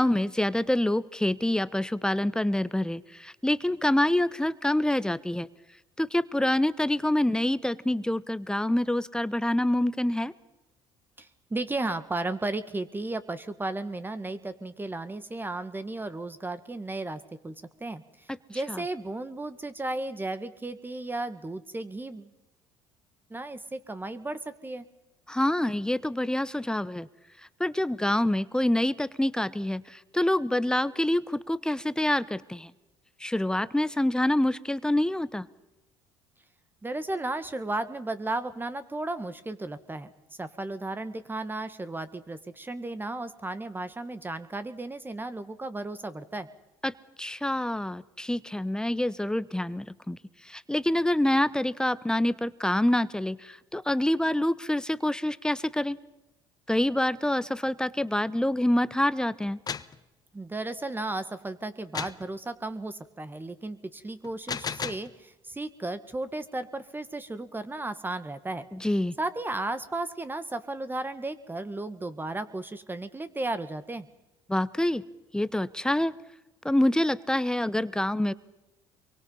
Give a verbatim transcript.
गाँव में ज्यादातर लोग खेती या पशुपालन पर निर्भर है, लेकिन कमाई अक्सर कम रह जाती है। तो क्या पुराने तरीकों में नई तकनीक जोड़कर गांव में रोजगार बढ़ाना मुमकिन है? देखिए हाँ, पारंपरिक खेती या पशुपालन में ना नई तकनीकें लाने से आमदनी और रोजगार के नए रास्ते खुल सकते हैं। अच्छा। जैसे बूंद बूंद सिंचाई, जैविक खेती या दूध से घी ना, इससे कमाई बढ़ सकती है। हाँ, ये तो बढ़िया सुझाव है। पर जब गांव में कोई नई तकनीक आती है, तो लोग बदलाव के लिए खुद को कैसे तैयार करते हैं? शुरुआत में समझाना मुश्किल तो नहीं होता? दरअसल ना, शुरुआत में बदलाव अपनाना थोड़ा मुश्किल तो लगता है। सफल उदाहरण दिखाना, शुरुआती प्रशिक्षण देना और स्थानीय भाषा में जानकारी देने से ना लोगों का भरोसा बढ़ता है। अच्छा, ठीक है, मैं ये ज़रूर ध्यान में रखूँगी। लेकिन अगर नया तरीका अपनाने पर काम ना चले, तो अगली बार लोग फिर से कोशिश कैसे करें? कई बार तो असफलता के बाद लोग हिम्मत हार जाते हैं। दरअसल ना, असफलता के बाद भरोसा कम हो सकता है, लेकिन पिछली कोशिश से सीखकर छोटे स्तर पर फिर से शुरू करना आसान रहता है। जी। साथ ही आसपास के ना सफल उदाहरण देखकर लोग दोबारा कोशिश करने के लिए तैयार हो जाते हैं। वाक़ई, ये तो अच्छा है। पर मुझे लगता है अगर गाँव में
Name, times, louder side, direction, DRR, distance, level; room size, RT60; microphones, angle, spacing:
voice 1, 0.0-5.5 6.0-10.3 18.7-18.8 25.3-27.1 27.6-32.7 33.2-35.5 46.8-46.9 47.2-50.2 50.5-56.0 56.7-59.6 68.7-69.1 74.5-75.0 75.3-76.1 76.6-78.3, left 1 dB, 5° left, 16 dB, 1.0 m, -26 dB
voice 2, 11.2-17.5 17.8-22.3 23.3-24.8 36.8-40.1 40.4-46.5 60.3-68.7 69.2-74.1, right 2 dB, 15° right, 12 dB, 1.7 m, -34 dB
sound 1, 59.4-60.0 61.9-62.3 64.2-65.1, left 6 dB, 35° left, 1.0 m, -34 dB
26.0 x 23.5 x 5.6 m, 0.97 s
hypercardioid pair, 70°, 12 cm